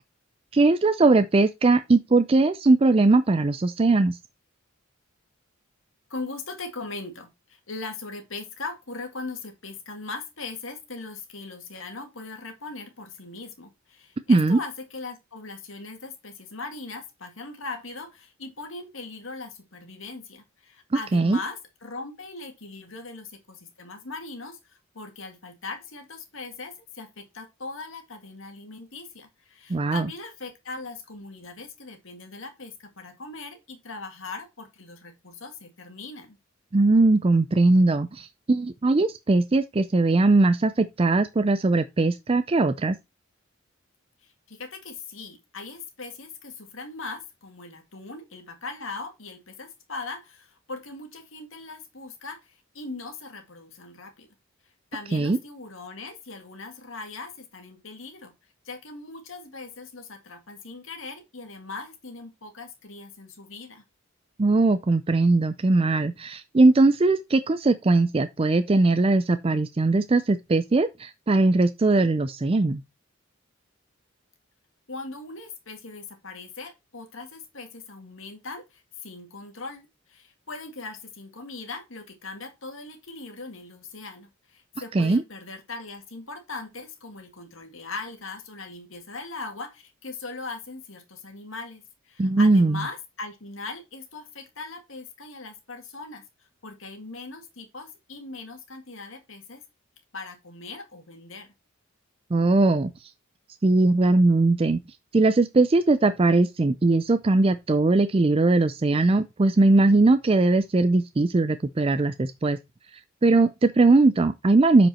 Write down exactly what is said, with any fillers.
¿Qué es la sobrepesca y por qué es un problema para los océanos? Con gusto te comento. La sobrepesca ocurre cuando se pescan más peces de los que el océano puede reponer por sí mismo. Esto Ujú. hace que las poblaciones de especies marinas bajen rápido y pone en peligro la supervivencia. Ok, Además, rompe el equilibrio de los ecosistemas marinos porque al faltar ciertos peces se afecta toda la cadena alimenticia. wow. También afecta a las comunidades que dependen de la pesca para comer y trabajar porque los recursos se terminan. Comprendo. ¿Y hay especies que se vean más afectadas por la sobrepesca que otras? Fíjate que sí, hay especies que sufren más, como el atún, el bacalao y el pez espada, porque mucha gente las busca y no se reproducen rápido. Ok, También los tiburones y algunas rayas están en peligro, ya que muchas veces los atrapan sin querer y además tienen pocas crías en su vida. oh, comprendo, qué mal. ¿Y entonces qué consecuencias puede tener la desaparición de estas especies para el resto del océano? Cuando una especie desaparece, otras especies aumentan sin control. Pueden quedarse sin comida, lo que cambia todo el equilibrio en el océano. Se Ok. pueden perder tareas importantes como el control de algas o la limpieza del agua que solo hacen ciertos animales. Mm. Además, al final esto afecta a la pesca y a las personas porque hay menos tipos y menos cantidad de peces para comer o vender. Oh, sí, realmente. Si las especies desaparecen y eso cambia todo el equilibrio del océano, pues me imagino que debe ser difícil recuperarlas después. Pero te pregunto, ¿hay manera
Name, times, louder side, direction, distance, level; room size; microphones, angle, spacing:
voice 1, 0.5-4.2 14.3-14.6 21.1-21.4 29.7-30.0 36.7-43.0 55.1-55.4 64.4-72.8 84.9-85.2 92.2-92.8 102.3-102.9 103.6-104.8 105.1-112.6 113.2-114.9, right 3 dB, 25° right, 0.4 m, -20 dB
voice 2, 6.1-36.4 44.2-54.3 54.9-58.3 58.7-63.8 74.9-96.2 96.6-99.6 100.1-101.5, left 3 dB, 65° left, 2.0 m, -39 dB
7.5 x 5.2 x 4.2 m
head